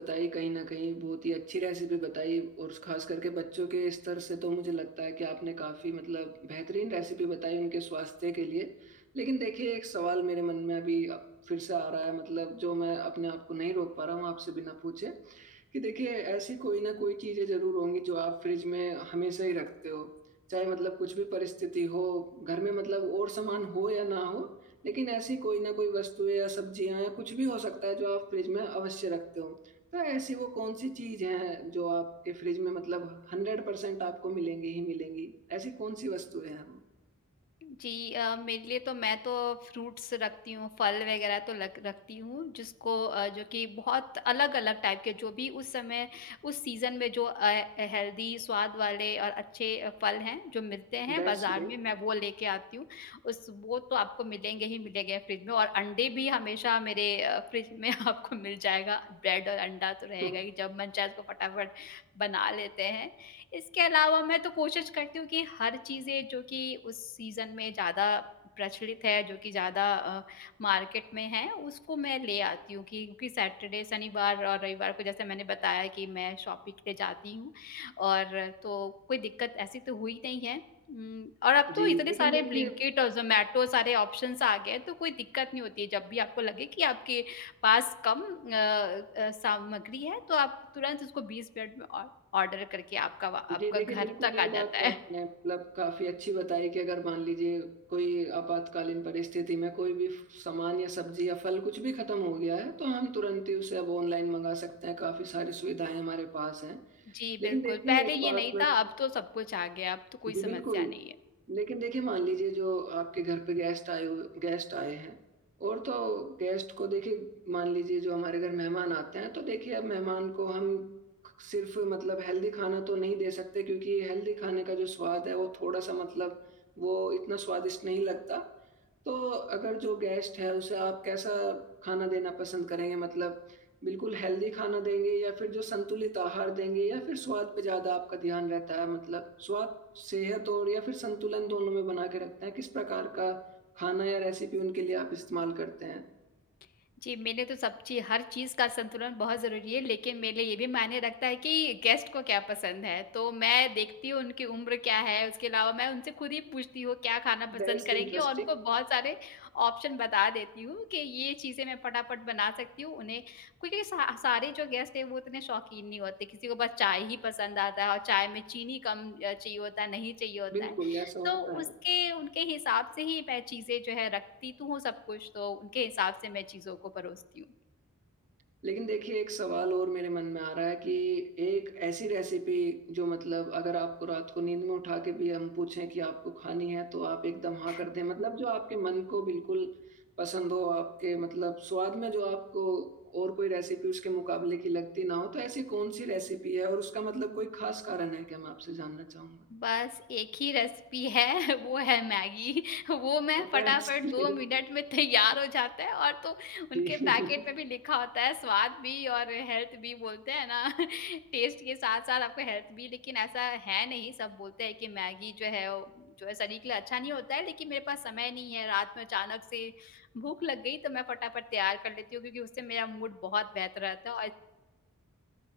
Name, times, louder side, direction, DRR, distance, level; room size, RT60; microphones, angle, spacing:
voice 1, 0.0-11.2 11.5-20.1 20.5-24.5 24.8-29.6 29.9-36.8 51.1-51.7 60.2-60.3 81.8-82.7 93.6-106.8 107.4-108.7 110.3-110.9 111.5-115.2 115.6-120.8 121.4-126.4 126.8-128.4 129.1-133.4 133.8-143.4 143.8-146.0 157.6-158.5 170.5-171.7 178.6-189.7 190.2-199.5 203.4-203.7 204.0-204.4 206.7-207.3, right 3 dB, 35° right, 9 dB, 0.6 m, -33 dB
voice 2, 37.6-61.1 61.4-68.2 68.6-76.6 76.9-80.6 80.9-95.0 107.1-111.0 147.0-166.2 166.4-177.4 187.7-187.8 199.5-224.3, left 7 dB, 40° left, 14 dB, 0.3 m, -32 dB
16.0 x 13.5 x 2.7 m, 1.1 s
head